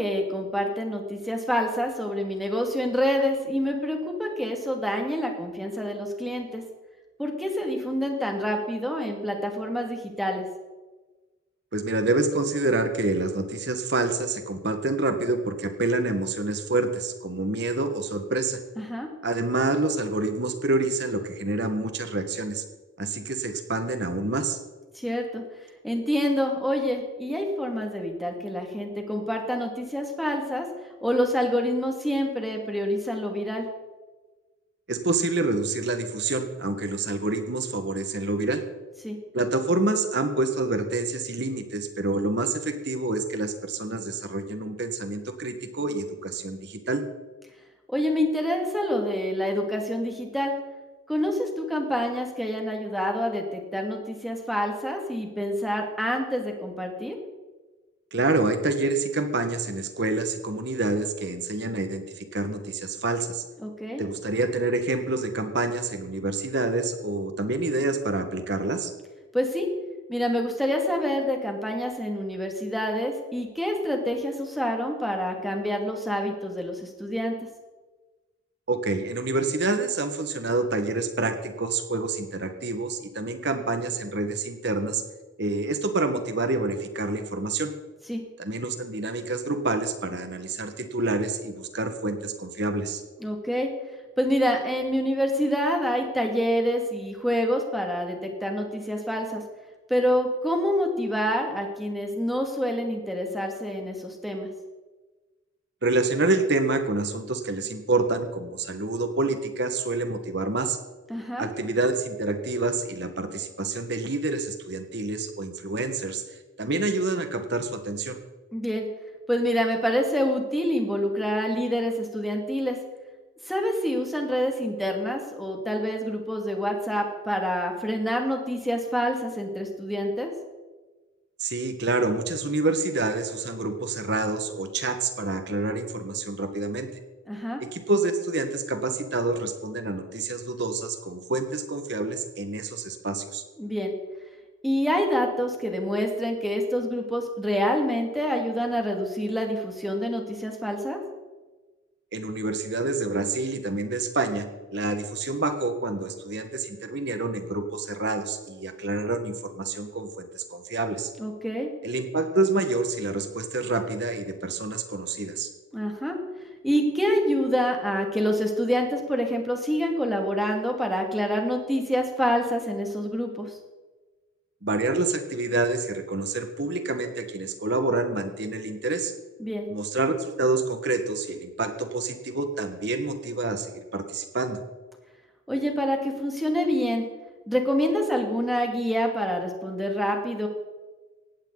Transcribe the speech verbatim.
Que comparten noticias falsas sobre mi negocio en redes y me preocupa que eso dañe la confianza de los clientes. ¿Por qué se difunden tan rápido en plataformas digitales? Pues mira, debes considerar que las noticias falsas se comparten rápido porque apelan a emociones fuertes, como miedo o sorpresa. Ajá. Además, los algoritmos priorizan lo que genera muchas reacciones, así que se expanden aún más. Cierto, entiendo. Oye, ¿y hay formas de evitar que la gente comparta noticias falsas o los algoritmos siempre priorizan lo viral? Es posible reducir la difusión, aunque los algoritmos favorecen lo viral. Sí, Plataformas han puesto advertencias y límites, pero lo más efectivo es que las personas desarrollen un pensamiento crítico y educación digital. oye, me interesa lo de la educación digital. ¿Conoces tú campañas que hayan ayudado a detectar noticias falsas y pensar antes de compartir? Claro, hay talleres y campañas en escuelas y comunidades que enseñan a identificar noticias falsas. Ok. ¿Te gustaría tener ejemplos de campañas en universidades o también ideas para aplicarlas? Pues sí, mira, me gustaría saber de campañas en universidades y qué estrategias usaron para cambiar los hábitos de los estudiantes. Ok, en universidades han funcionado talleres prácticos, juegos interactivos y también campañas en redes internas, eh, esto para motivar y verificar la información. Sí, También usan dinámicas grupales para analizar titulares y buscar fuentes confiables. ok. Pues mira, en mi universidad hay talleres y juegos para detectar noticias falsas, pero ¿cómo motivar a quienes no suelen interesarse en esos temas? Relacionar el tema con asuntos que les importan, como salud o política, suele motivar más. Ajá. Actividades interactivas y la participación de líderes estudiantiles o influencers también ayudan a captar su atención. Bien, pues mira, me parece útil involucrar a líderes estudiantiles. ¿Sabes si usan redes internas o tal vez grupos de WhatsApp para frenar noticias falsas entre estudiantes? Sí, claro, muchas universidades usan grupos cerrados o chats para aclarar información rápidamente. Ajá, Equipos de estudiantes capacitados responden a noticias dudosas con fuentes confiables en esos espacios. bien. ¿Y hay datos que demuestren que estos grupos realmente ayudan a reducir la difusión de noticias falsas? En universidades de Brasil y también de España, la difusión bajó cuando estudiantes intervinieron en grupos cerrados y aclararon información con fuentes confiables. Ok, El impacto es mayor si la respuesta es rápida y de personas conocidas. ajá. ¿Y qué ayuda a que los estudiantes, por ejemplo, sigan colaborando para aclarar noticias falsas en esos grupos? Variar las actividades y reconocer públicamente a quienes colaboran mantiene el interés. Bien, Mostrar resultados concretos y el impacto positivo también motiva a seguir participando. oye, para que funcione bien, ¿recomiendas alguna guía para responder rápido?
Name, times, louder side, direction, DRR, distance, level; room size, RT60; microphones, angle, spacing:
voice 1, 0.0-6.6 7.2-10.4 18.8-19.1 25.0-25.4 25.8-30.7 31.0-33.7 39.0-39.2 47.9-50.5 51.1-57.2 63.6-64.0 69.3-69.7 70.1-77.3 88.1-88.2 93.2-93.7 94.2-99.4 99.9-104.5 111.1-111.5 118.5-118.8 119.3-122.8 123.5-130.3 137.3-137.6 143.6-143.9 144.6-151.0 161.2-161.7 165.7-166.2 166.6-173.6 179.4-179.7 185.5-187.0 187.5-190.5, equal, ahead, 2 dB, 2.4 m, -27 dB
voice 2, 11.7-18.6 19.2-22.6 23.0-24.6 34.9-38.6 39.3-47.0 58.1-63.4 64.0-68.9 78.7-85.0 85.4-87.7 88.4-93.0 105.8-110.8 111.4-116.2 116.6-118.2 131.4-136.9 137.6-143.4 152.1-154.5 154.7-161.1 161.8-165.5 174.6-179.1 179.7-184.6, right 2 dB, 60° right, 8 dB, 1.7 m, -27 dB
18.5 x 15.0 x 4.1 m, 1.2 s
head